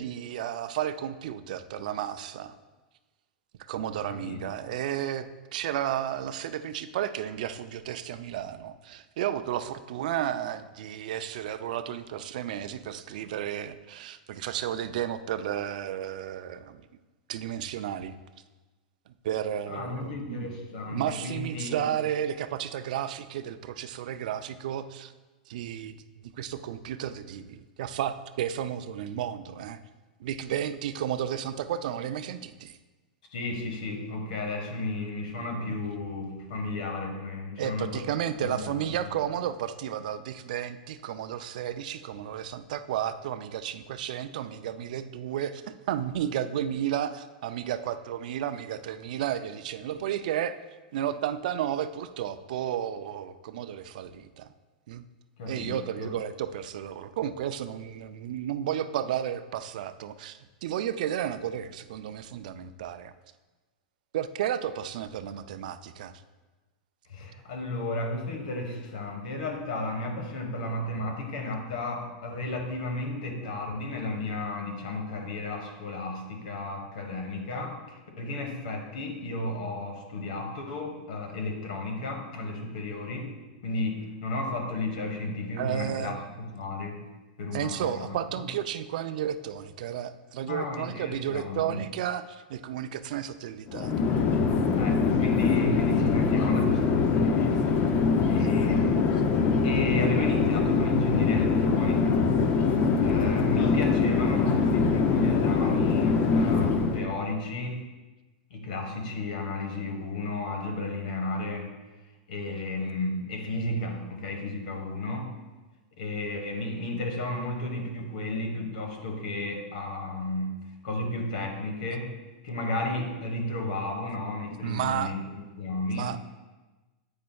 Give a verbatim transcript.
a fare computer per la massa, il Commodore Amiga, e c'era la sede principale che era in via Fulvio Testi a Milano e ho avuto la fortuna di essere arruolato lì per sei mesi per scrivere, perché facevo dei demo per eh, tridimensionali, per Ah, molto eh, interessante. Quindi, massimizzare le capacità grafiche del processore grafico di, di questo computer di- che, ha fatto, che è famoso nel mondo. Eh. VIC venti, Commodore sessantaquattro, non li hai mai sentiti? sì, sì, sì, ok, adesso mi, mi suona più familiare, come mi E suonano praticamente la famiglia familiare. Commodore partiva dal VIC venti, Commodore sedici, Commodore sessantaquattro, Amiga cinquecento, Amiga milleduecento, Amiga duemila, Amiga quattromila, Amiga tremila e via dicendo. Dopodiché nell'ottantanove purtroppo Commodore è fallita. mm? E io, tra Capisco. virgolette, ho perso il lavoro. Comunque adesso non, non voglio parlare del passato. Ti voglio chiedere una cosa che secondo me è fondamentale. Perché la tua passione per la matematica? Allora, questo è interessante. In realtà la mia passione per la matematica è nata relativamente tardi nella mia, diciamo, carriera scolastica accademica, perché in effetti io ho studiato eh, elettronica alle superiori, quindi non ho fatto il liceo scientifico come il Eh, classico Mario per Enzo, ho una... fatto anch'io cinque anni di elettronica, era Ah, radioelettronica, interessante. videoelettronica e comunicazione satellitare. Ecco, quindi, quindi ci sentiamo da questo punto di vista. E, e avevo iniziato con ingegneria elettronica. Eh, mi piacevano molto di più gli esami eh, teorici, i classici analisi uno, algebra lineare e, e fisica, ok? Fisica uno. E mi, mi interessavano molto di più quelli piuttosto che ehm, cose più tecniche che magari ritrovavo, no, nei Ma, precedenti ma esami.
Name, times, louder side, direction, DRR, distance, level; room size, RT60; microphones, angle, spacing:
voice 1, 0.0-2.6 3.7-16.8 17.3-18.2 19.2-20.5 20.9-25.1 25.5-26.0 26.2-29.8 30.2-32.8 37.6-50.5 50.9-54.5 54.9-55.1 55.5-63.1 64.1-66.2 85.6-86.1 87.5-93.9 98.4-98.5 112.4-112.5 124.6-125.1 125.9-126.4, right 10 dB, 70° right, 11 dB, 0.4 m, -32 dB
voice 2, 4.1-4.4 19.7-21.9 33.3-38.0 38.4-39.0 55.4-56.1 67.1-83.3 83.6-87.0 87.4-88.4 90.5-91.8 94.7-98.0 98.3-99.1 99.6-102.3 103.0-107.8 108.5-111.7 112.3-115.3 116.0-120.6 120.8-122.1 122.4-126.1, left 2 dB, 70° left, 3 dB, 1.3 m, -33 dB
Chatter / Fixed-wing aircraft airplane, 93.7-107.1, left 5 dB, 40° left, 0.6 m, -23 dB
8.6 x 5.1 x 2.3 m, 1.2 s
supercardioid pair, 135°, 4 cm